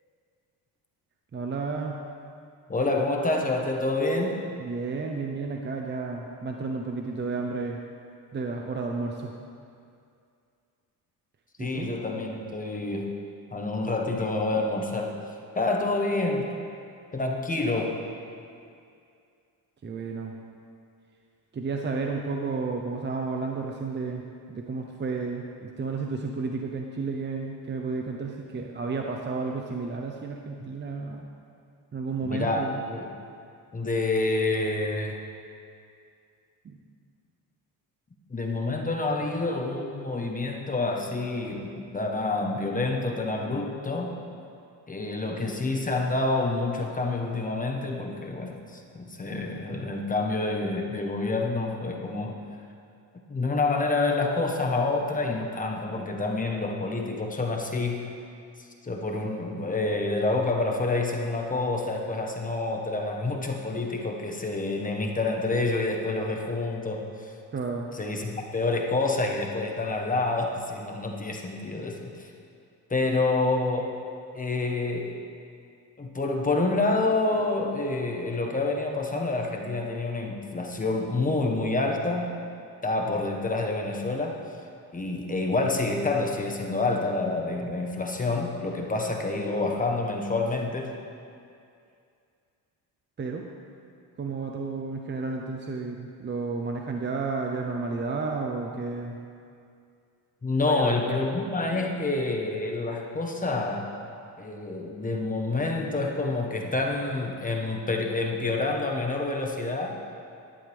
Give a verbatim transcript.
La hola, Hola, ¿cómo estás, Sebastián? ¿Todo bien? bien, bien, bien, acá ya va entrando un poquitito de hambre de la hora de almuerzo. ¿Y Sí, tú? yo también estoy. En un ratito me voy a almorzar. Ah, todo bien, tranquilo. Qué bueno. Quería saber un poco, como estábamos hablando recién de, de cómo fue el tema de la situación política acá en Chile, que, que me podía contar si es que había pasado algo similar así en Argentina en algún momento. Mira, de, de momento no ha habido un movimiento así tan violento, tan abrupto. Eh, lo que sí se han dado muchos cambios últimamente, porque bueno, se- el cambio de, de gobierno fue como de una manera de ver las cosas a otra, y no tanto, porque también los políticos son así, se- por un- eh, de la boca para afuera dicen una cosa, después hacen otra. Hay muchos políticos que se enemistan entre ellos y después los ves juntos, Claro. se dicen las peores cosas y después están al lado. Sí, no, no tiene sentido eso. Pero eh, por, por un lado, eh, lo que ha venido pasando, la Argentina tenía una inflación muy, muy alta, estaba por detrás de Venezuela, y, e igual sigue estando, sigue siendo alta la, la- la inflación. Lo que pasa es que ha ido bajando mensualmente. Pero, ¿cómo va todo en general entonces? ¿Lo manejan ya, ya es normalidad o que hay No, algo el que... problema es que las cosas eh, de momento es como que están empe- empeorando a menor velocidad.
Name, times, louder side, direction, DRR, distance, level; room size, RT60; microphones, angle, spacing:
voice 1, 1.3-2.0 4.6-7.8 8.3-9.3 11.6-11.9 19.8-20.3 21.5-24.2 24.5-31.3 31.9-32.8 36.6-36.8 67.5-67.9 93.2-93.4 94.2-99.2 100.7-101.0, right 4 dB, 25° right, 2 dB, 0.9 m, -32 dB
voice 2, 2.7-4.4 11.6-13.1 13.5-15.2 15.5-16.5 17.1-18.0 32.2-32.6 32.9-33.1 33.7-35.2 38.3-44.1 44.9-52.4 53.3-58.1 58.6-67.3 67.9-72.3 72.9-74.0 74.3-75.2 76.0-82.3 82.8-84.4 84.9-90.9 100.4-103.9 104.4-109.9, left 2 dB, 20° left, 1 dB, 1.3 m, -28 dB
17.5 x 11.5 x 3.6 m, 2.4 s
cardioid pair, 120°, 40 cm